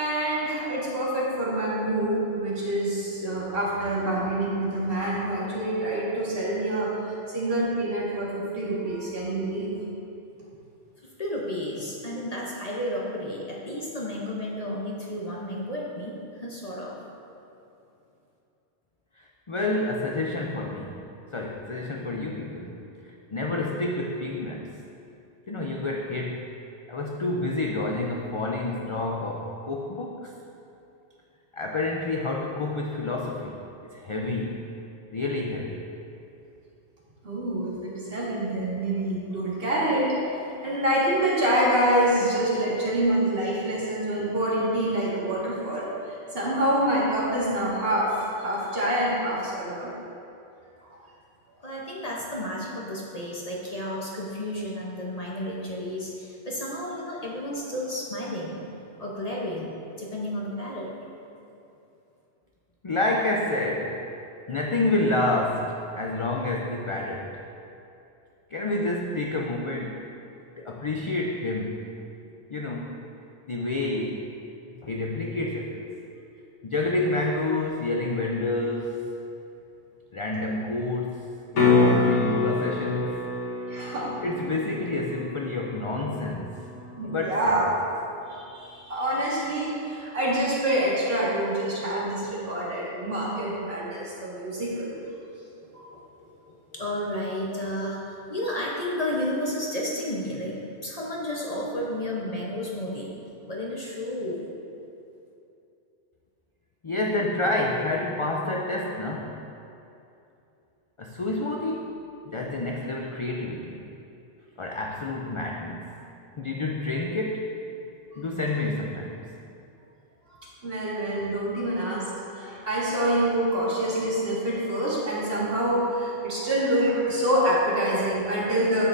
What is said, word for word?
And it's perfect for my mood, which is uh, after bargaining with a man who actually tried to sell me a single peanut for fifty rupees. Can you believe? fifty rupees. I mean, that's highway robbery. At least the mango vendor only threw one mango at me. Sort of. Well, a suggestion for me. Sorry, suggestion for you people. Never stick with peanuts. You know, you get hit. I was too busy dodging a falling stock of cookbooks. Apparently, how to cope with philosophy. It's heavy, really heavy. Oh, if it's seven, then maybe don't carry it. And I think the chai guy is just lecturing on life lessons while pouring tea like a waterfall. Somehow my cup is now half, half chai and half soda. Well, I think that's the magic of this place, like chaos, confusion, and then minor injuries. But somehow, you know, everyone's still smiling or glaring, depending on the matter. Like I said, nothing will last as long as we parrot. Can we just take a moment to appreciate him? You know, the way he replicates it. Juggling mangoes, yelling vendors, random quotes, possessions. It's basically a symphony of nonsense. But Yeah, honestly, I just pay extra to just have this recorded, mark it, and as the musical. Alright, uh, you know, I think the universe is testing me. Like, someone just offered me a mango smoothie, but it is true. yes, then try, try to pass that test now. A soy smoothie? That's the next level creativity. Or absolute madness. Did you drink it? Do send me sometimes. Well, well, don't even ask. I saw you cautiously sniff it first, and somehow it still looked so appetizing until the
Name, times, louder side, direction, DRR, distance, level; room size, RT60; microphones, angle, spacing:
voice 1, 0.0-9.7 37.2-49.9 50.8-51.0 83.7-84.1 87.0-87.6 88.3-95.0 95.7-95.8 120.3-128.8, right 1 dB, 55° right, -7 dB, 1.9 m, -26 dB
voice 2, 11.0-17.0 51.6-58.6 59.0-60.9 95.6-104.5, left 1 dB, 35° left, -3 dB, 0.9 m, -32 dB
voice 3, 19.2-21.0 21.3-22.8 23.3-24.7 25.5-26.5 26.9-30.3 31.5-33.6 33.9-34.7 35.1-35.8 62.8-64.0 64.5-67.4 68.5-70.1 70.6-71.9 72.5-73.0 73.5-74.3 74.7-75.9 76.6-79.0 80.1-83.3 84.2-86.6 87.1-87.6 106.8-109.4 111.0-111.9 112.3-113.8 114.6-115.9 116.4-117.5 118.2-119.2, left 2 dB, 55° left, 0 dB, 0.3 m, -29 dB
sound 1, 81.5-87.6 92.2-92.3, left 3 dB, 85° left, 1.5 m, -26 dB
9.7 x 7.3 x 2.6 m, 2.7 s
omnidirectional pair, 1.2 m